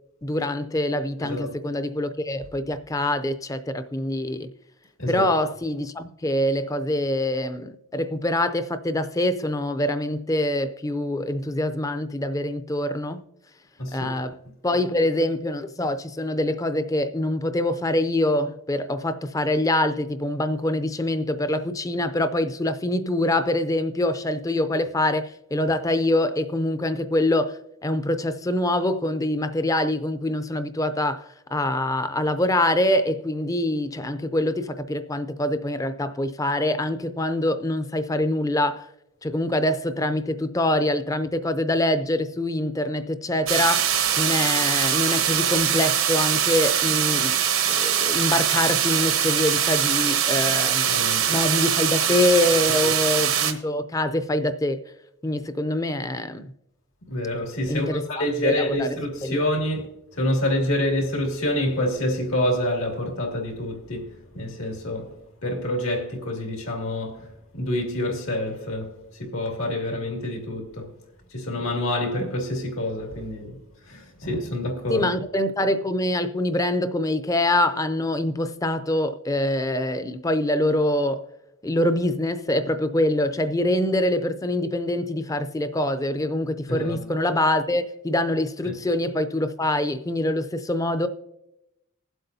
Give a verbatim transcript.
durante la vita, anche a Esatto. seconda di quello che poi ti accade, eccetera. Quindi Esatto. però sì, diciamo che le cose, mhmm, recuperate e fatte da sé sono veramente più entusiasmanti da avere intorno. Ehm, Assolutamente. poi per esempio, non so, ci sono delle cose che non potevo fare io, per ho fatto fare agli altri, tipo un bancone di cemento per la cucina, però poi sulla finitura, per esempio, ho scelto io quale fare e l'ho data io e comunque anche quello è un processo nuovo con dei materiali con cui non sono abituata a, a lavorare e quindi cioè, anche quello ti fa capire quante cose poi in realtà puoi fare anche quando non sai fare nulla. Cioè comunque adesso tramite tutorial, tramite cose da leggere su internet, eccetera, non è, non è così complesso anche mm, imbarcarsi in un'esperienza di eh, mobili fai da te o appunto case fai da te. Quindi secondo me Vero, sì, è se uno sa interessante leggere le lavorare su quello. istruzioni, se uno sa leggere le istruzioni, qualsiasi cosa è alla portata di tutti, nel senso, per progetti così, diciamo, do it yourself, si può fare veramente di tutto. Ci sono manuali per qualsiasi cosa, quindi sì, sono Sì, ma d'accordo. anche pensare come alcuni brand come IKEA hanno impostato eh, il- poi la loro- il loro business è proprio quello, cioè di rendere le persone indipendenti di farsi le cose, perché comunque ti Esatto, forniscono la base, ti danno le sì. istruzioni e poi tu lo fai. Quindi nello stesso modo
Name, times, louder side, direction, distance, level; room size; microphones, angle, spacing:
voice 1, 0.2-4.5 5.1-13.2 13.9-14.4 14.6-31.2 31.5-38.9 39.2-43.9 44.2-47.4 47.7-50.9 51.3-54.8 55.2-56.5 57.7-59.5 74.9-81.3 81.6-91.1, left 1 dB, 15° left, 0.4 m, -25 dB
voice 2, 1.2-1.5 5.0-5.2 13.8-14.2 50.8-51.3 52.8-52.9 57.1-59.8 60.1-65.1 65.4-67.3 67.5-70.9 71.3-73.6 73.9-75.0 86.7-87.0 88.6-88.7, left 1 dB, 80° left, 2.4 m, -27 dB
Waterfall in La Palma island (Bosque de Los Tilos), 43.5-53.5, right 9 dB, 90° right, 1.0 m, -22 dB
20.0 x 7.9 x 2.7 m
head